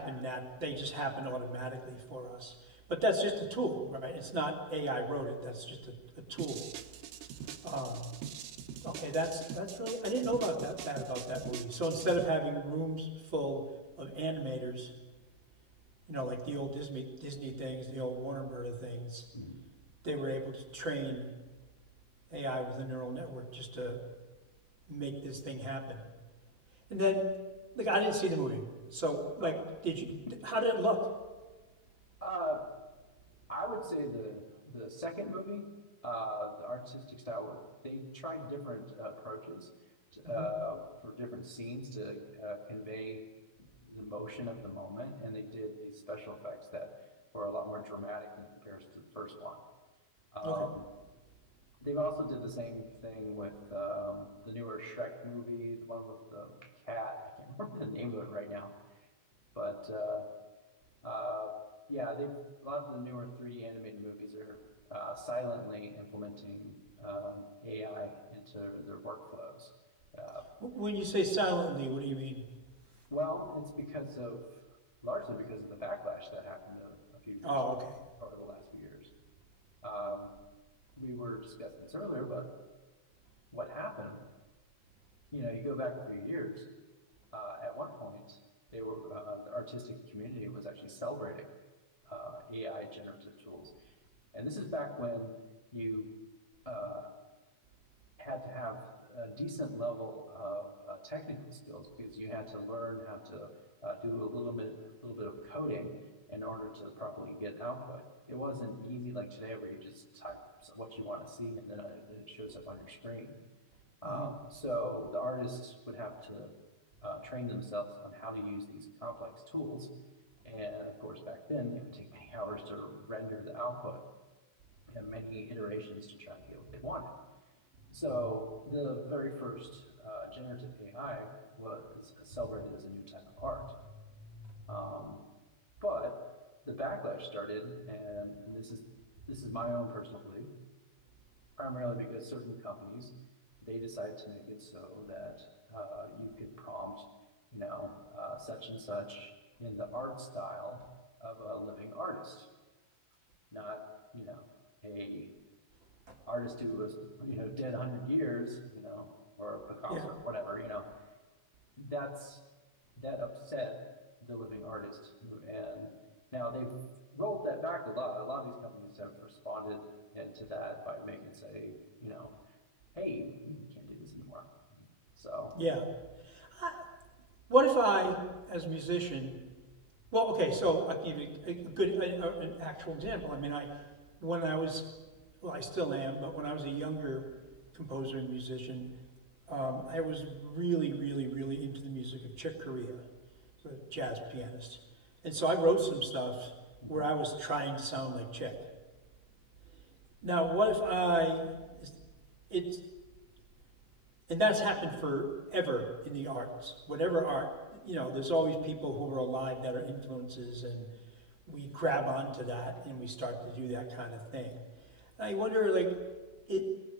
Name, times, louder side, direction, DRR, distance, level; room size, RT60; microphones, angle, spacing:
voice 1, 0.0-6.7 7.6-8.1 8.8-13.7 14.0-14.9 16.1-19.3 20.0-21.3 22.3-24.0 24.9-26.1 26.9-27.3 27.8-28.7 28.9-29.6 29.8-30.1 30.4-31.1 40.3-40.5 50.4-50.6 70.6-72.5 77.4-78.0 114.0-114.3 134.3-134.5 156.1-156.2 159.9-160.1 175.6-175.8 176.2-176.8 177.5-179.4 180.1-183.7 184.2-184.9 185.4-187.2 187.7-188.9 189.5-193.0 193.6-194.8 195.2-196.5 196.9-198.6 200.2-201.9 202.5-202.8 204.3-207.5 207.8-210.9 211.5-214.6 215.2-215.9 216.5-216.7, right 1 dB, 25° right, 1 dB, 3.6 m, -33 dB
sound 1, 6.4-12.3, right 9 dB, 85° right, 4.0 m, -44 dB
voice 2, 32.2-32.7 33.5-35.7 36.0-39.7 40.1-43.2 43.8-46.9 47.3-49.6 50.3-50.8 51.8-58.7 59.5-60.3 61.0-61.6 61.9-62.3 62.6-64.6 64.9-69.7 70.1-70.5 73.1-74.5 75.0-77.6 78.2-79.1 79.8-80.3 81.0-82.5 83.5-84.2 85.3-86.6 87.3-88.4 88.7-91.5 92.0-93.9 94.3-95.3 95.7-96.1 96.6-97.1 98.2-103.5 103.8-105.9 106.3-113.4 114.0-116.5 117.0-119.9 120.4-124.0 124.9-127.1 127.9-133.7 134.7-135.2 135.8-136.2 136.6-138.8 139.3-140.5 141.6-143.1 143.6-147.0 147.5-149.3 149.6-150.8 151.2-152.5 153.5-153.8 154.1-154.4 154.8-155.3 156.3-159.1 159.4-160.9 161.8-162.4 163.0-163.8 164.2-165.9 166.3-166.8 167.1-169.8 170.1-172.3 172.9-174.4 174.8-174.9 175.2-175.5 196.8-197.1, equal, 20° left, 0 dB, 0.8 m, -40 dB
26.0 x 21.0 x 8.9 m, 1.2 s
omnidirectional pair, 5.7 m